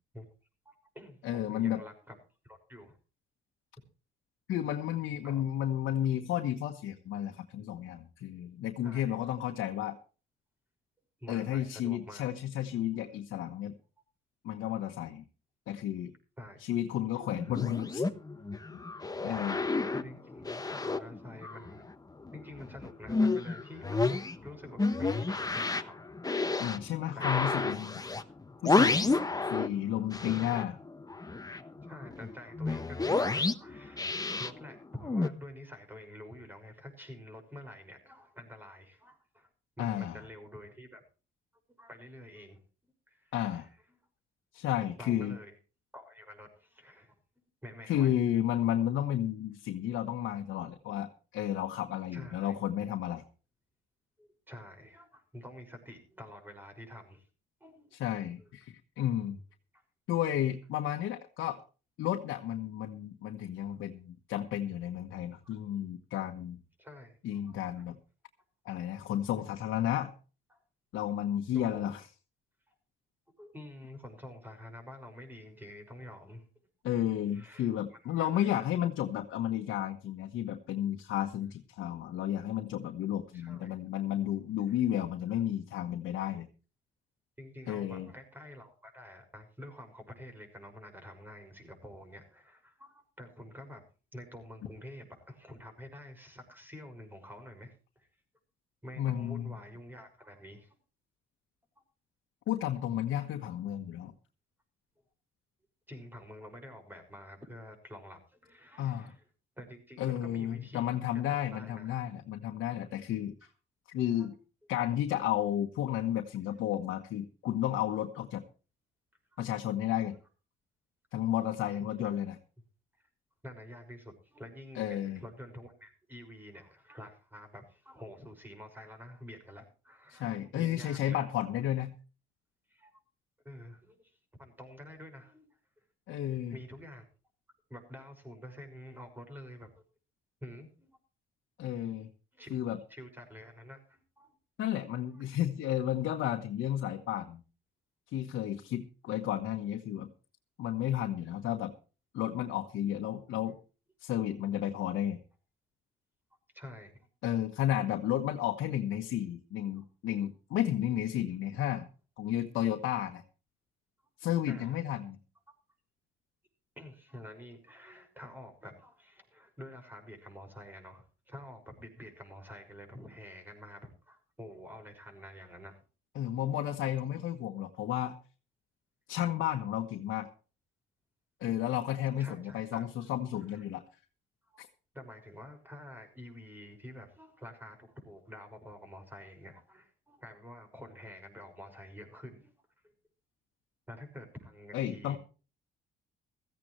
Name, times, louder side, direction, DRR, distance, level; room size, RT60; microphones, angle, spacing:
voice 1, 0.6-2.1 2.4-3.0 5.2-5.4 8.8-9.2 11.2-12.3 16.4-16.6 17.1-17.2 19.9-21.9 22.3-26.0 27.1-27.9 30.2-30.7 31.8-39.5 39.8-41.0 41.8-42.6 43.1-43.8 45.0-45.5 45.9-47.2 47.6-48.1 52.1-52.5 54.2-57.3 57.6-58.2 59.7-59.8 65.4-65.6 66.8-67.8 70.5-70.6 71.5-71.9 73.4-76.4 77.3-78.5 83.3-83.7 84.7-84.8 85.3-85.4 87.4-93.8 94.1-98.1 98.8-100.7 105.9-109.2 109.6-112.0 113.4-113.5 114.2-114.3 119.3-119.5 121.7-122.1 123.0-123.1 123.4-131.2 132.7-133.0 133.4-135.5 135.8-135.9 136.5-137.0 137.7-139.7 140.4-141.0 142.3-142.6 142.9-144.3 145.1-145.2 148.6-148.8 156.5-157.1 159.7-159.9 164.5-164.8 165.5-165.6 166.8-175.8 176.3-176.4 182.2-183.1 183.5-183.6 184.5-184.6 184.9-192.5 192.8-192.9 193.9-195.2, left 1 dB, 10° right, 6 dB, 5.9 m, -49 dB
voice 2, 1.2-1.8 4.5-10.0 11.3-13.7 14.4-15.2 15.7-16.1 16.6-18.0 18.7-18.8 19.2-19.6 26.6-28.0 28.6-29.2 29.5-30.7 39.8-40.2 43.3-43.7 44.5-45.4 47.9-53.2 58.0-59.4 60.1-61.6 62.0-66.6 67.2-68.0 68.6-70.1 70.9-72.0 76.8-86.5 87.7-88.1 99.0-99.5 102.5-104.1 108.8-109.1 110.0-113.3 113.9-114.3 114.7-118.4 119.4-120.2 121.1-122.3 124.7-125.2 130.1-131.9 136.1-136.5 141.6-142.1 142.5-142.8 144.6-147.4 148.1-150.1 150.6-151.7 152.1-153.6 154.0-155.2 157.2-161.9 162.2-163.2 164.2-165.2 176.1-178.2 179.1-180.3 181.4-183.8 184.6-184.7 194.7-195.2, left 11 dB, 80° left, 4 dB, 1.3 m, -32 dB
sound 1, 17.2-21.9 22.2-29.8 30.1-35.3, left 3 dB, 20° left, 1.1 m, -31 dB
16.5 x 15.0 x 3.2 m, 0.35 s
cardioid pair, 90°, 20 cm